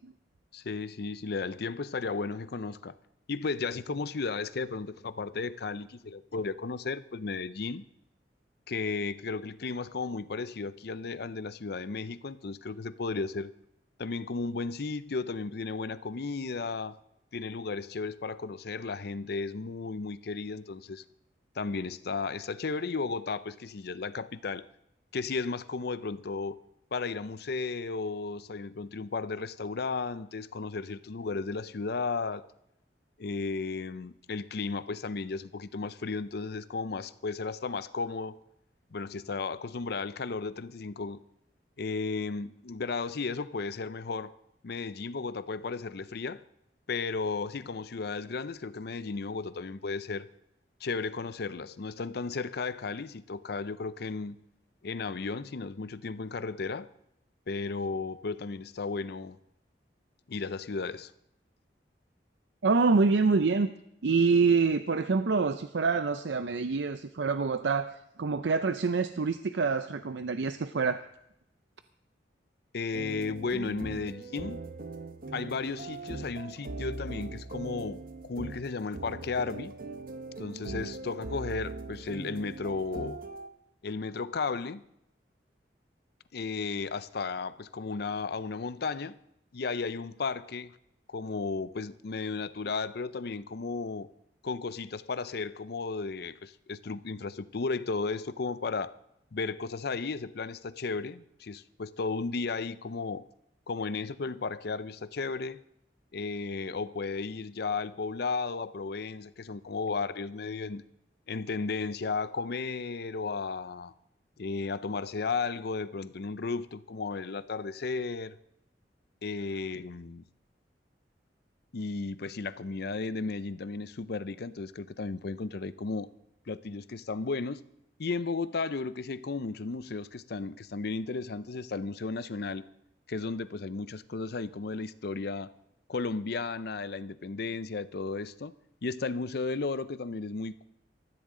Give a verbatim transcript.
Sí, sí, si le da el tiempo estaría bueno que conozca. Y pues ya así como ciudades que de pronto, aparte de Cali, quisiera, podría conocer, pues Medellín, que, que creo que el clima es como muy parecido aquí al de, al de la Ciudad de México, entonces creo que se podría hacer también como un buen sitio, también tiene buena comida, tiene lugares chéveres para conocer, la gente es muy, muy querida, entonces también está, está chévere. Y Bogotá, pues que sí, ya es la capital, que sí es más como de pronto para ir a museos, también de pronto ir a un par de restaurantes, conocer ciertos lugares de la ciudad. Eh, el clima pues también ya es un poquito más frío, entonces es como más, puede ser hasta más cómodo. Bueno, si está acostumbrada al calor de treinta y cinco eh, grados y eso puede ser mejor Medellín. Bogotá puede parecerle fría, pero sí, como ciudades grandes, creo que Medellín y Bogotá también puede ser chévere conocerlas. No están tan cerca de Cali, si toca yo creo que en, en avión, si no es mucho tiempo en carretera, pero, pero también está bueno ir a esas ciudades. Oh, muy bien, muy bien. Y, por ejemplo, si fuera, no sé, a Medellín o si fuera a Bogotá, ¿como qué atracciones turísticas recomendarías que fuera? Eh, bueno, en Medellín hay varios sitios, hay un sitio también que es como cool que se llama el Parque Arby. Entonces es, toca coger pues el, el metro, el metro cable eh, hasta pues como una, a una montaña y ahí hay un parque como pues medio natural, pero también como con cositas para hacer como de pues, estru- infraestructura y todo esto como para ver cosas ahí. Ese plan está chévere, si es pues todo un día ahí como, como en eso, pero el Parque Arby está chévere. Eh, o puede ir ya al Poblado, a Provenza, que son como barrios medio en, en tendencia a comer o a, eh, a tomarse algo, de pronto en un rooftop como a ver el atardecer. Eh, y pues sí, la comida de, de Medellín también es súper rica, entonces creo que también puede encontrar ahí como platillos que están buenos. Y en Bogotá yo creo que sí hay como muchos museos que están, que están bien interesantes. Está el Museo Nacional, que es donde pues hay muchas cosas ahí como de la historia colombiana, de la independencia, de todo esto. Y está el Museo del Oro, que también es muy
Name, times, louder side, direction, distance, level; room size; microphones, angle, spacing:
voice 1, 0.5-2.9 3.3-7.8 8.7-13.5 14.0-17.0 17.3-21.0 21.6-24.6 25.1-26.6 26.9-32.5 33.2-38.4 38.9-41.2 41.8-44.3 44.6-46.4 46.9-50.3 50.8-54.4 54.8-56.9 57.5-59.4 60.3-61.1 72.7-74.6 75.3-79.7 80.4-83.2 83.8-84.8 86.3-89.2 89.5-90.8 91.1-94.1 94.4-98.9 99.3-103.2 103.7-105.6 106.1-110.8 111.3-113.9 114.4-118.4 119.2-120.2 121.7-126.1 126.5-127.6 128.0-132.6 133.1-135.5 135.9-138.5 138.8-140.6, left 4 dB, 65° left, 0.6 m, -34 dB
voice 2, 62.6-63.7 64.0-71.0, right 4 dB, 85° right, 0.6 m, -26 dB
sound 1, 72.9-83.5, right 3 dB, 55° right, 0.9 m, -40 dB
19.5 x 14.0 x 3.8 m
head